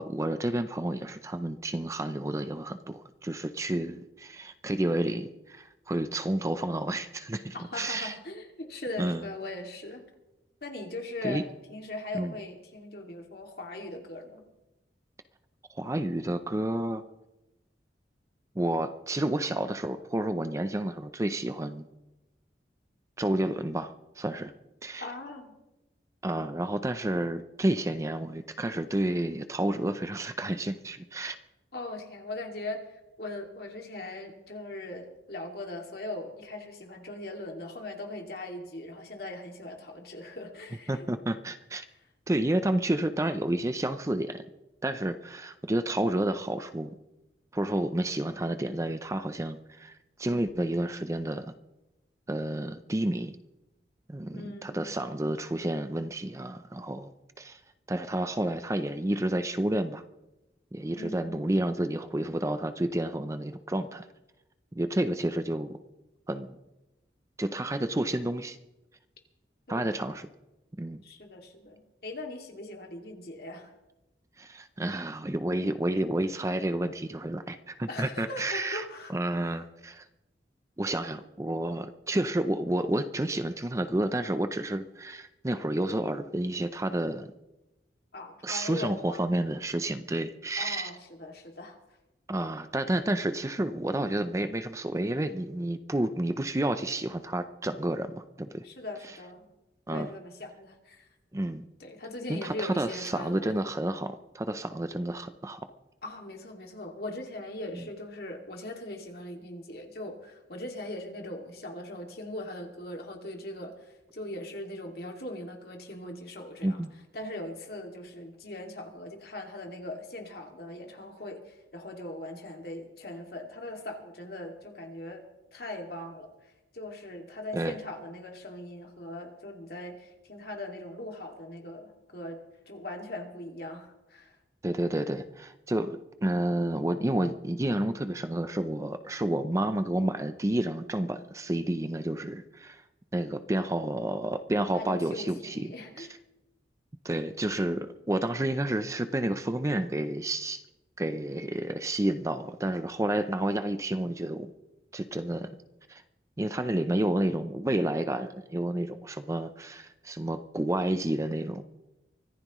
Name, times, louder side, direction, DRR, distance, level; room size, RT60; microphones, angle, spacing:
voice 1, 0.0-8.2 9.0-9.2 11.2-11.4 12.1-12.3 15.7-17.0 18.6-21.8 23.2-24.5 24.8-25.1 26.2-31.4 40.9-41.8 42.3-44.4 44.8-46.9 47.5-51.5 52.3-53.4 54.1-57.1 57.4-57.6 57.9-60.0 60.7-64.1 64.7-65.8 66.3-66.6 67.4-68.6 69.7-70.3 70.8-71.0 74.4-78.8 79.1-80.1 80.8-87.3 88.4-90.9 92.3-98.6 99.9-100.1 101.3-101.7 102.3-105.6 107.7-107.8 116.6-116.9 127.5-127.8 134.6-142.8 143.1-145.7 146.0-146.1 147.0-150.6 151.0-154.5 154.9-155.5 155.9-156.0 156.4-161.6, right 1 dB, 15° right, 10 dB, 0.5 m, -30 dB
voice 2, 7.5-10.0 10.6-11.4 11.7-14.4 25.0-25.6 31.7-41.1 54.3-54.9 60.9-61.5 69.7-70.0 71.0-73.7 77.9-79.1 88.1-89.3 90.6-91.8 98.6-99.5 99.9-101.0 101.8-103.6 106.0-116.8 117.1-125.2 125.5-134.4 144.7-146.1, left 2 dB, 60° left, 2 dB, 2.3 m, -40 dB
24.5 x 14.5 x 3.1 m, 0.98 s
head